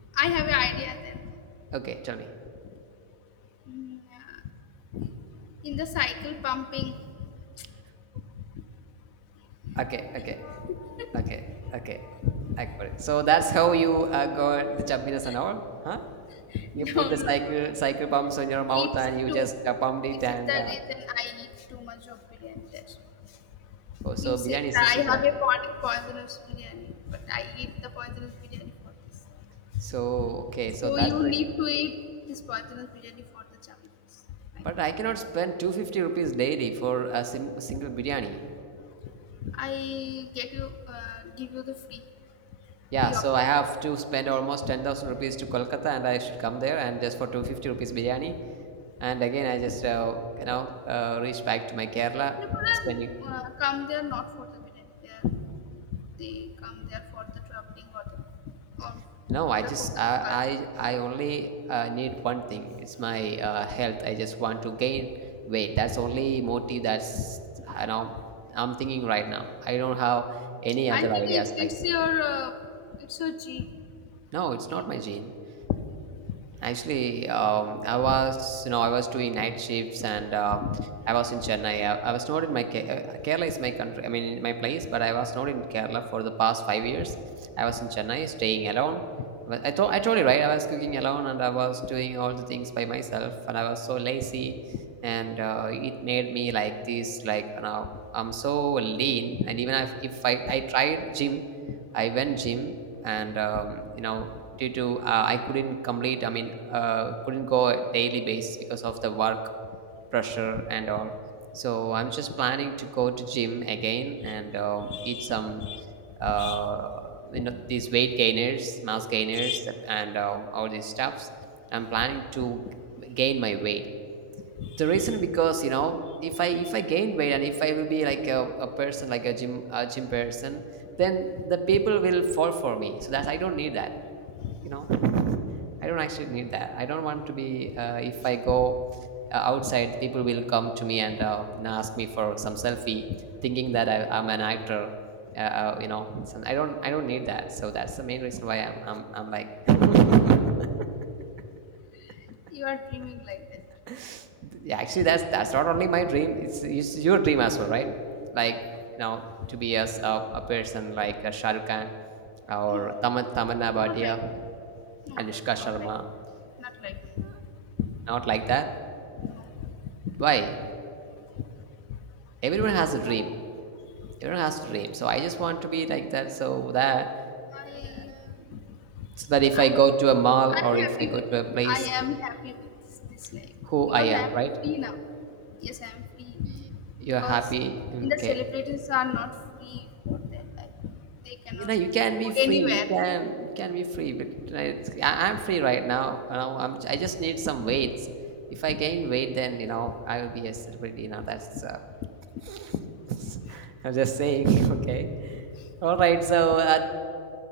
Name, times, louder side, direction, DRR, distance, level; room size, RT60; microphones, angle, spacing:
voice 1, 0.2-1.2 3.7-4.0 4.3-4.4 4.9-5.1 5.6-6.9 9.6-11.3 12.0-12.8 15.2-15.3 16.5-17.5 18.7-18.9 19.3-19.5 20.3-22.8 24.0-28.7 30.2-30.3 30.8-31.9 32.3-33.1 34.6-34.7 39.4-42.0 42.9-43.2 44.6-44.7 47.4-47.5 48.3-48.4 49.7-49.8 50.5-50.6 52.4-54.5 55.0-55.4 56.2-57.2 57.5-57.6 57.9-58.0 58.8-59.0 59.3-59.9 60.2-60.4 67.1-67.2 70.9-72.5 73.1-73.7 74.7-74.8 78.0-78.1 80.6-80.8 99.3-99.4 114.2-114.3 114.9-115.3 115.6-115.8 116.3-116.6 117.3-117.5 119.3-119.6 124.6-125.0 134.4-134.6 152.5-153.4 159.4-159.5 162.7-163.0 163.8-164.1 165.1-165.9 166.6-167.0 167.8-167.9 169.2-169.3 169.6-169.7 173.1-173.3 177.5-178.1 178.5-178.6 179.0-179.1 179.5-179.8 180.5-181.2 181.6-182.5 183.3-183.5 184.0-184.3 184.6-185.0 185.6-186.5 187.2-187.4 188.0-189.3 189.6-190.9 191.3-191.7 192.4-192.9 197.7-197.9 198.7-198.8 203.2-203.3, left 10 dB, 75° left, 13 dB, 1.0 m, -31 dB
voice 2, 1.7-2.3 9.8-10.7 11.1-11.4 11.7-12.0 12.6-16.0 16.7-20.7 24.0-24.7 25.1-25.2 29.8-31.3 34.6-38.4 42.9-48.4 49.0-52.4 52.9-53.1 59.3-65.1 65.5-67.4 67.7-68.2 68.5-70.3 70.6-71.7 74.3-75.3 76.6-80.6 81.1-87.1 87.6-89.0 89.5-94.5 95.0-97.9 98.1-101.4 101.9-102.8 103.0-109.4 110.1-111.1 111.5-115.6 116.2-119.6 119.9-121.3 121.7-122.6 123.0-123.8 124.8-130.6 131.0-134.0 134.6-135.4 135.8-138.7 139.3-143.0 143.4-144.9 145.3-150.7 153.9-154.2 154.5-157.9 158.3-158.6 158.9-161.9 162.5-164.3 165.2-166.1 167.2-167.3 168.1-168.7 170.2-170.5 172.4-173.3 174.2-177.1 177.6-178.6 179.2-181.8 183.7-184.5 186.5-186.7 187.0-188.3 191.5-197.9 198.5-201.8 202.5-202.7 203.3-205.4 205.8-206.8, right 8 dB, 75° right, 11 dB, 1.1 m, -27 dB
13.0 x 12.0 x 5.6 m, 2.8 s
omnidirectional pair, 1.5 m